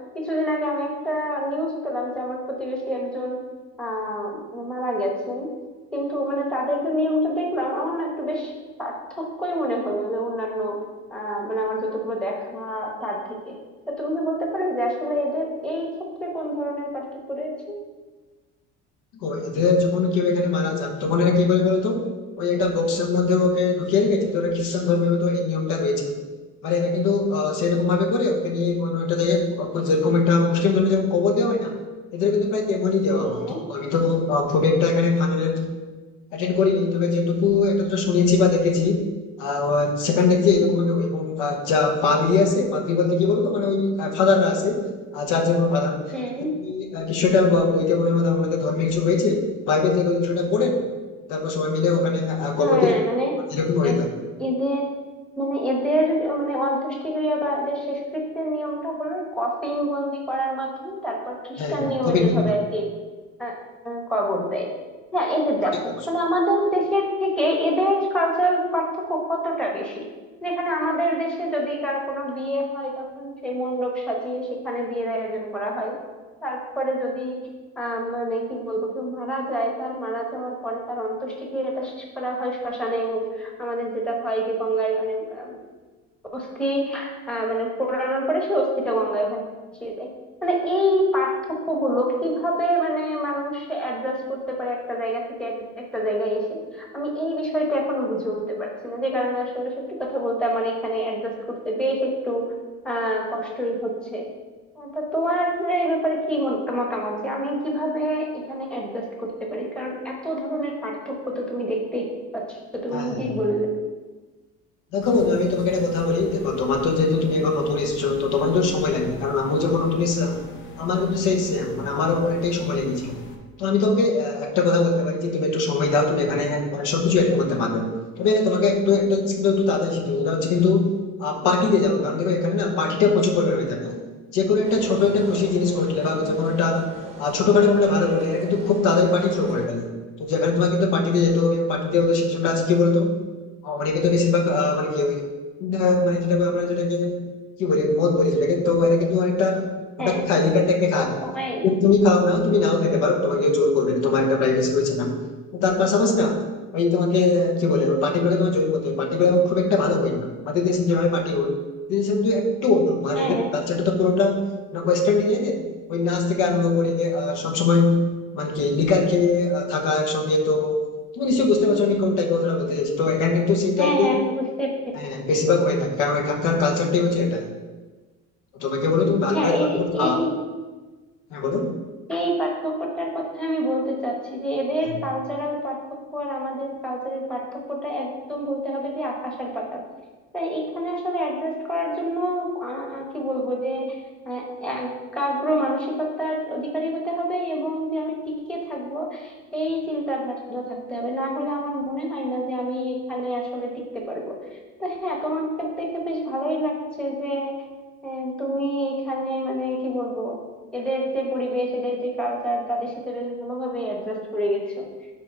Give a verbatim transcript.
কিছুদিন আগে আমি একটা নিউজ পেলাম যে আমার প্রতিবেশী একজন আহ মারা গেছেন। কিন্তু মানে তাদের যে নিয়মটা দেখলাম, আমার না একটু বেশ পার্থক্যই মনে হলো যে অন্যান্য আহ মানে আমার যতগুলো দেখা তার থেকে। তা তুমি কি বলতে পারো যে আসলে এদের এই ক্ষেত্রে কোন ধরনের পার্থক্য রয়েছে? ও, এদের যখন কেউ এখানে মারা যান তখন এরা কি করে বলতো, ওই একটা বক্সের মধ্যে ওকে ঢুকিয়ে রেখেছে, তো ওরা খ্রিস্টান ধর্মে তো এই নিয়মটা রয়েছে। আর এরা কিন্তু আহ, সেরকম ভাবে করে ওকে নিয়ে কোনো একটা জায়গায়, ক- যেরকম একটা মুসলিম ধর্মে যেমন কবর দেওয়া হয় না, এদের কিন্তু প্রায় তেমনই দেওয়া হয়। তো হ্যাঁ। আমি তো আহ, খুব একটা এখানে ফানের অ্যাটেন্ড করিনি, তবে যেটুকু একটু শুনেছি বা দেখেছি, আহ, সেখান থেকে এরকম একটা হয়। এবং আহ, যা পাদ্রী আছে, পাদ্রী বলতে কি বলতো, মানে ওই ফাদাররা আছে, চার্চের ফাদার, হুম। কিছুটা ব- বইতে বলে আমাদের আমাদের ধর্মে কিছু হয়েছে, বাইবেল থেকে ওই কিছুটা পড়েন, তারপর সবাই মিলে ওখানে আহ, কবর হ্যাঁ, দিলেন। মানে এরকম হয়ে এদ- থাকে। এদের মানে এদের মানে অন্ত্যেষ্টিক্রিয়া বা এদের শেষকৃত্যের নিয়মটা হলো কফিন বন্দি করার মাধ্যমে, তারপর হ্যাঁ, খ্রিস্টান হ্যাঁ, নিয়মে কবে যেভাবে আর কি আহ, আহ, কবর দেয়। হ্যাঁ, এই যে সঠিক দেখো, বলেছো। মানে আমাদের দেশের থেকে এদের কালচারাল পার্থক্য কতটা বেশি। যেখানে আমাদের দেশে যদি কারো কোনো বিয়ে হয় তখন সেই মণ্ডপ সাজিয়ে সেখানে বিয়ের আয়োজন করা হয়। তারপরে যদি আহ মানে কি বলবো, কেউ মারা যায়, তার মারা যাওয়ার পরে তার অন্ত্যেষ্টিক্রিয়াটা শেষ করা হয় শ্মশানে, এবং আমাদের যেটা হয় যে গঙ্গায় মানে অস্থি আহ মানে পোড়ানোর পরে সেই অস্থিটা গঙ্গায় ভাসিয়ে দেয়। মানে এই পার্থক্যগুলো কিভাবে মানে মানুষ অ্যাডজাস্ট করতে পারে একটা জায়গা থেকে এক- একটা জায়গায় এসে, আমি এই বিষয়টা এখনো বুঝে উঠতে পারছি না। যে কারণে আসলে সত্যি কথা বলতে আমার এখানে অ্যাডজাস্ট করতে বেশ একটু আহ কষ্টই হচ্ছে। আহ, তা তোমার আসলে এই ব্যাপারে কি মত- মতামত যে আমি কিভাবে এখানে অ্যাডজাস্ট করতে পারি? কারণ এত ধরনের পার্থক্য তো তুমি দেখতেই পাচ্ছ, তুমি হ্যাঁ, হ্যাঁ। নিজেই বললে। দেখো বন্ধু, আমি তোমাকে একটা কথা বলি। দেখো, তোমার তো যেহেতু তুমি এখন নতুন এসেছো, তো তোমার তো সময় লাগবে, কারণ আমি যখন নতুন এসেছিলাম আমার কিন্তু সেই same, মানে আমারও অনেকটাই সময় লেগেছিল। তো আমি তোমাকে আহ, একটা কথা বলতে পারি যে তুমি একটু সময় দাও, তুমি এখানে মানে সবকিছু একটু করতে পারবে। তবে তোমাকে একটু একটা জিনিস কিন্তু একটু তাড়াতাড়ি শিখতে হবে, যেটা হচ্ছে কিন্তু পার্টিতে যাবো। কারণ দেখো এখানে না পার্টিটা প্রচুর পরিমাণে হয়ে থাকে। যে কোনো একটা ছোট একটা খুশি জিনিস ঘটলে বা যে কোনো একটা আহ, ছোটখাটো ঘটলে ভালো করে, এরা কিন্তু খুব তাড়াতাড়ি পার্টি শুরু করে ফেলে। তো যেখানে তোমার কিন্তু পার্টিতে যেতে হবে, পার্টিতে ওদের সিস্টেমটা আছে কি বলতো, অনেকে তো বেশিরভাগ আহ, মানে কি ওই আহ, মানে যেটা আমরা যেটাকে কি বলি, মদ বলি যেটাকে, তো এরা কিন্তু অনেকটা ওটা হ্যাঁ, খায়, লিকারটাকে খায়। সবসময়। কিন্তু তুমি খাও না, তুমি নাও খেতে পারো, তোমাকে কেউ জোর করবে না, তোমার একটা প্রাইভেসি রয়েছে না। তার পাশাপাশি না ওই তোমাকে কি বলে পার্টি গুলোকে তোমার জয়েন করতে হবে। পার্টি গুলো খুব একটা ভালো হয় না, আমাদের দেশে যেভাবে পার্টি হয় দেশে কিন্তু একটু অন্য, মানে এদের হ্যাঁ, কালচারটা তো পুরোটা ওয়েস্টার্ন ডিজাইনের। ওই নাচ থেকে আরম্ভ করে আহ, সবসময় মানে কি লিকার খেয়ে আহ, থাকা একসঙ্গে। তো তুমি নিশ্চয়ই বুঝতে পারছো আমি কোন টাইপের কথা বলতে চাইছি। তো এখানে কিন্তু সেই হ্যাঁ, টাইপের হ্যাঁ, আমি বুঝতে পেরেছি। বেশিরভাগ হয়ে থাকে, কারণ এখানকার কালচারটাই হচ্ছে এটা। তোমাকে বলো তুমি ভালো হ্যাঁ, করে এই তোমাকে এই আহ, হ্যাঁ বলো। এই পার্থক্যটার কথা আমি বলতে চাচ্ছি যে এদের হ্যাঁ, কালচারাল পার্থক্য আর আমাদের কালচারের পার্থক্যটা একদম বলতে হবে যে আকাশ আর পাতাল। তাই এখানে আসলে অ্যাডজাস্ট করার জন্য আহ, কি বলবো যে আহ, একাগ্র মানসিকতার অধিকারী হতে হবে, এবং যে আমি টিকে থাকবো এই চিন্তা ভাবনা থাকতে হবে। না হলে আমার মনে হয় না যে আমি এখানে আসলে টিকতে পারবো। তো হ্যাঁ, তোমাকে দেখে বেশ ভালোই লাগছে যে আহ, তুমি এখানে মানে কি বলবো, এদের যে পরিবেশ, এদের যে কালচার, তাদের সাথে বেশ ভালোভাবে অ্যাডজাস্ট করে গেছো।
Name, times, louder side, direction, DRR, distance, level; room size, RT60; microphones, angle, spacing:
voice 1, 0.1-3.4 3.8-5.5 5.9-8.5 8.8-10.8 11.1-13.2 13.5-13.6 13.9-17.8 33.2-33.6 46.1-46.5 52.6-53.3 53.8-54.0 54.4-54.8 55.4-62.9 63.4-63.6 63.8-64.7 65.1-70.1 70.4-75.9 76.4-77.4 77.8-85.6 86.3-89.4 89.8-90.1 90.4-95.6 95.9-102.5 102.8-104.3 104.7-113.8 150.0-150.2 151.2-151.7 163.1-163.5 173.8-174.9 179.3-180.3 182.1-185.8 186.1-189.8 190.3-194.0 194.2-207.6 208.0-210.4 210.7-214.9, equal, 5° left, -1 dB, 0.9 m, -26 dB
voice 2, 19.2-22.0 22.4-26.2 26.6-31.8 32.1-33.4 33.7-35.7 36.3-39.1 39.4-46.0 46.6-50.9 51.3-52.9 53.5-54.1 61.6-62.4 112.9-113.1 114.9-120.4 120.8-123.2 123.6-134.0 134.3-136.9 137.2-139.9 140.2-143.1 143.6-145.3 145.6-147.3 147.6-149.7 150.0-151.2 151.6-155.2 155.5-156.4 156.7-161.6 161.9-164.5 164.7-168.0 168.3-170.9 171.1-174.2 175.0-177.5 178.5-180.2 181.3-181.7, left 4 dB, 75° left, 3 dB, 1.1 m, -21 dB
sound 1, 115.0-123.4, left 3 dB, 40° left, 0.8 m, -42 dB
sound 2, 134.6-139.7, right 2 dB, 20° right, 0.7 m, -40 dB
5.8 x 4.6 x 5.1 m, 1.3 s
cardioid pair, 165°, 32 cm